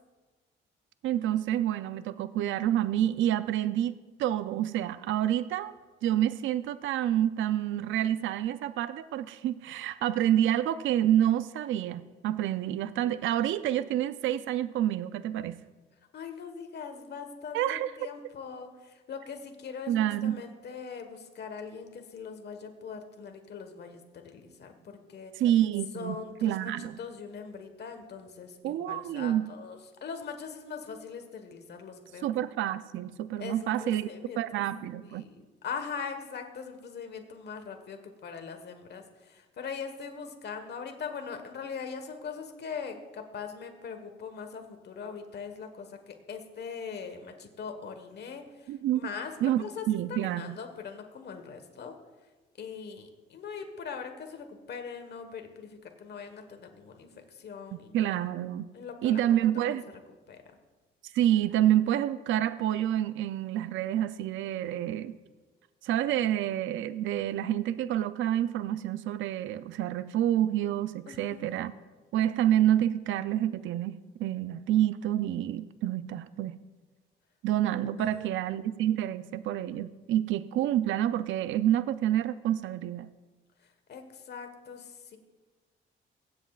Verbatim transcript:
Entonces, bueno, me tocó cuidarlos a mí y aprendí todo. O sea, ahorita yo me siento tan, tan realizada en esa parte porque aprendí algo que no sabía. Aprendí bastante. Ahorita ellos tienen seis años conmigo. ¿Qué te parece? Ay, no digas, bastante tiempo. Lo que sí quiero es Claro. justamente buscar a alguien que sí los vaya a poder tener y que los vaya a esterilizar, porque Sí, son tres claro. machitos y una hembrita, entonces igual, o sea, a Uy, todos, a los machos es más fácil esterilizarlos, creo. súper fácil, súper Es más un fácil y súper procedimiento, rápido, pues. sí. Ajá, exacto, es un procedimiento más rápido que para las hembras. Pero ya estoy buscando. Ahorita, bueno, en realidad ya son cosas que capaz me preocupo más a futuro. Ahorita es la cosa que este machito orine Ujú. más, porque, o No, sea, sí sí, está claro. orinando, pero no como el resto. Y, y no, y por ahora que se recuperen, no ver- verificar que no vayan a tener ninguna infección y ya. Claro. En lo que Y la mamá también también puedes, se recupera. sí, también puedes buscar apoyo en, en las redes así de, de, ¿sabes? De, de, de la gente que coloca información sobre, o sea, refugios, Ujú. etcétera. Puedes también notificarles de que tienes eh, gatitos y los estás, pues, donando para que alguien se interese por ellos y que cumpla, ¿no? Porque es una cuestión de responsabilidad. Exacto, sí.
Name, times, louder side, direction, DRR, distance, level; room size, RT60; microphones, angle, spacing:
voice 1, 1.0-5.7 6.0-15.6 17.5-17.9 19.9-20.4 25.4-26.2 26.4-27.0 28.6-29.5 32.2-34.1 34.4-35.3 48.7-49.0 49.4-50.6 57.9-58.7 59.0-59.8 61.1-65.2 65.8-71.7 72.1-76.6 77.4-83.1, right 12 dB, 80° right, 14 dB, 0.5 m, -28 dB
voice 2, 16.1-25.3 25.9-32.3 33.4-34.7 35.0-52.0 52.6-58.2 58.7-59.8 60.3-60.4 71.1-71.6 78.0-78.3 83.6-85.2, left 6 dB, 55° left, 6 dB, 1.4 m, -41 dB
23.5 x 7.9 x 2.4 m, 1.2 s
cardioid pair, 90°, 20 cm